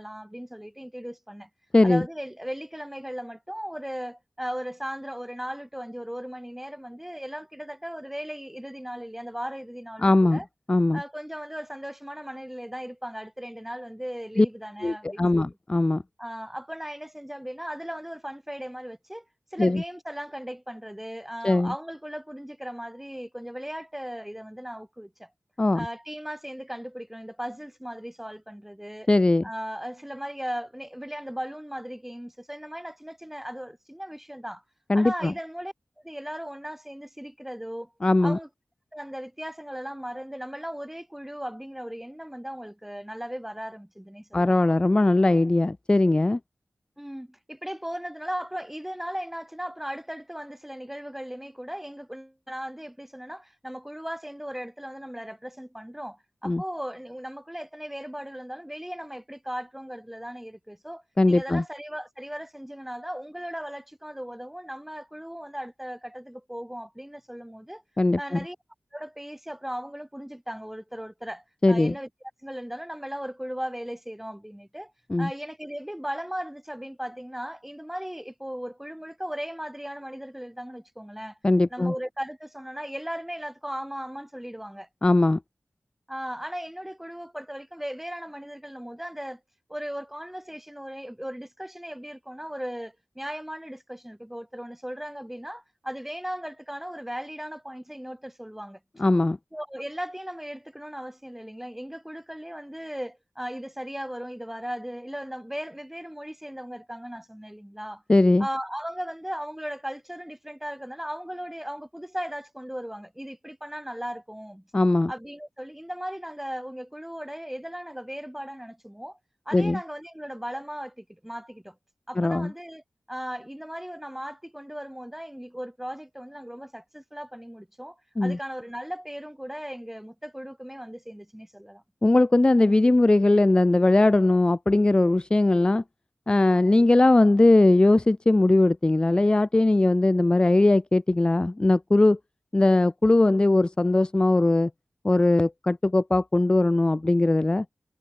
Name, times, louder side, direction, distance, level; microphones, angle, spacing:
voice 1, 0.0-1.5 1.8-10.5 10.9-15.5 16.2-19.2 19.5-25.3 25.7-29.1 29.4-34.6 34.9-35.7 36.0-37.9 38.2-38.5 38.9-44.6 47.0-67.8 68.2-68.6 68.9-72.1 72.4-74.9 75.2-81.4 81.7-84.9 86.1-89.4 89.7-98.8 99.5-108.0 108.4-114.6 115.1-119.2 119.4-121.8 122.1-122.8 123.1-131.8, equal, 5° right, 3.5 m, -37 dB
voice 2, 10.0-10.4 10.7-11.0 14.4-14.5 14.8-16.0 19.6-19.8 21.4-21.7 25.6-25.9 29.1-29.4 34.9-35.3 38.0-38.4 44.3-46.4 56.4-56.6 61.2-61.6 68.0-68.4 71.6-71.9 75.1-75.3 81.4-81.9 85.0-85.4 99.0-99.4 108.1-108.5 114.7-115.1 119.5-119.8 122.2-122.5 128.2-128.4 132.0-135.8 136.3-142.2 142.5-144.7 145.0-147.7, left 2 dB, 20° left, 0.3 m, -20 dB
wide cardioid pair, 80°, 4 cm